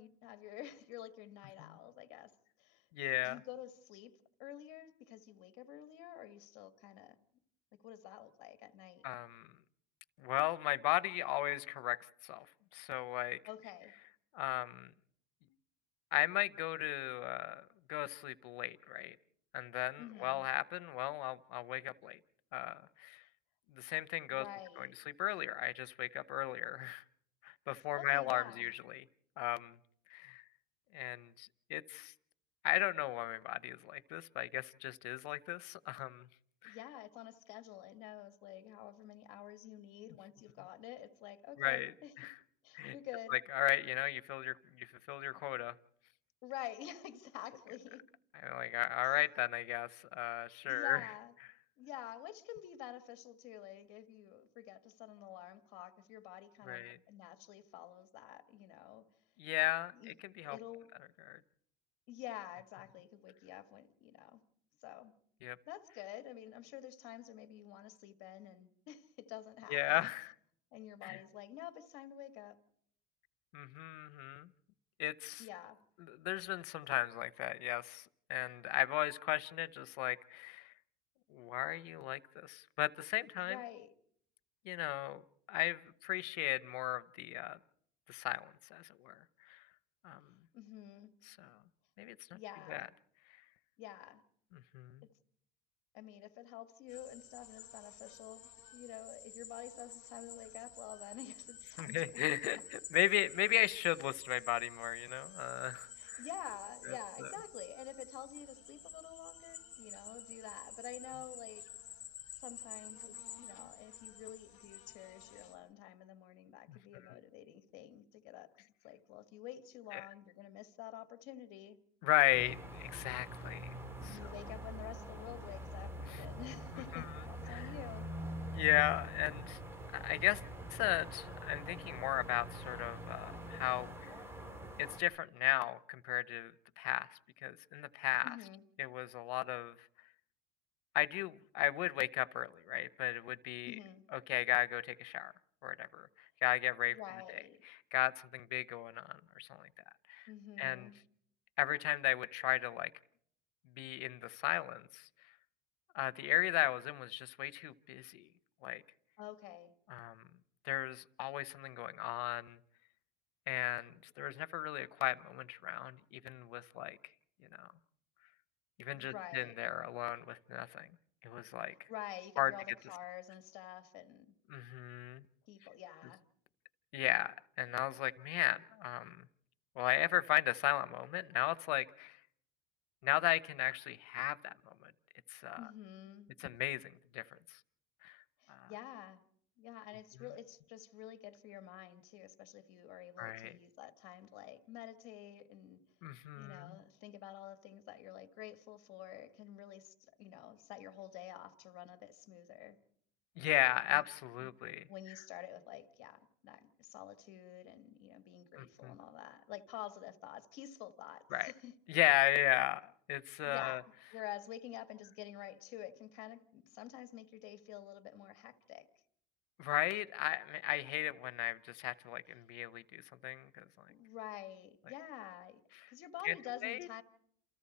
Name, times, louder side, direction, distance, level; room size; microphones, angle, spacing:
voice 1, 0.0-2.3 2.6-2.9 3.2-4.1 4.4-7.2 7.8-9.1 13.4-13.9 20.0-20.4 24.3-24.9 27.8-28.7 36.6-42.1 42.6-43.4 46.4-48.0 49.0-49.2 50.6-51.3 51.8-59.0 59.9-60.1 60.4-60.9 62.1-64.4 64.8-65.1 65.7-70.1 70.7-72.6 75.4-75.8 83.4-83.9 90.5-91.1 92.3-92.9 93.8-94.2 95.9-102.2 103.1-103.2 106.0-111.6 112.4-121.8 124.0-128.1 138.2-138.6 143.6-144.0 146.9-147.6 150.3-151.0 159.2-159.7 168.9-169.6 171.9-174.4 175.5-176.2 185.6-186.3 188.4-189.2 189.6-195.8 196.4-202.8 203.9-204.0 204.4-204.5 204.9-211.7 213.4-213.8 214.1-218.9 223.9-225.6 225.9-227.0, left 14 dB, 65° left, 1.8 m, -49 dB
voice 2, 2.9-3.4 9.0-9.5 10.2-12.0 12.2-12.5 12.7-13.4 14.3-14.9 16.1-17.6 17.9-19.2 19.5-22.2 22.5-23.2 23.7-24.4 24.8-24.9 25.2-27.0 27.4-29.0 29.4-29.8 30.1-30.4 30.9-32.1 32.6-36.3 36.6-36.8 41.6-41.9 42.2-42.3 42.7-43.0 43.3-45.7 48.4-51.1 56.7-57.0 59.4-60.6 61.3-61.4 65.4-65.6 69.7-70.3 71.0-71.2 73.5-74.5 75.0-75.4 76.1-78.0 78.3-80.7 81.3-83.6 84.6-85.2 85.5-87.6 88.1-89.2 89.5-89.6 90.0-90.2 91.3-91.6 92.0-92.2 92.7-92.9 94.7-95.0 101.8-106.2 106.8-106.9 116.7-116.8 119.9-120.0 122.0-123.7 124.0-124.2 126.9-127.0 127.5-127.7 128.5-129.6 129.9-130.4 130.7-134.1 134.8-136.5 136.8-138.3 138.8-139.7 140.9-143.7 144.1-145.3 145.6-146.1 146.4-147.0 147.9-149.5 150.1-150.3 150.6-150.9 151.6-152.9 153.8-155.0 155.9-158.3 158.6-158.8 159.9-160.2 160.6-162.6 163.5-167.0 167.6-167.7 168.8-170.9 171.2-171.7 172.4-172.5 174.5-175.2 176.9-179.2 179.8-182.2 183.0-184.5 185.3-185.6 186.4-187.2 188.0-188.2 188.5-188.7 193.2-193.5 196.0-196.8 203.4-204.8 208.6-208.9 211.3-211.5 211.9-213.8 219.6-223.6 226.2-226.3 226.6-226.8, left 21 dB, 90° left, 0.9 m, -35 dB
sound 1, 96.9-115.5, left 13 dB, 40° left, 5.5 m, -52 dB
sound 2, 122.3-135.0, right 1 dB, 15° right, 3.3 m, -45 dB
29.0 x 28.0 x 4.3 m
cardioid pair, 155°, 19 cm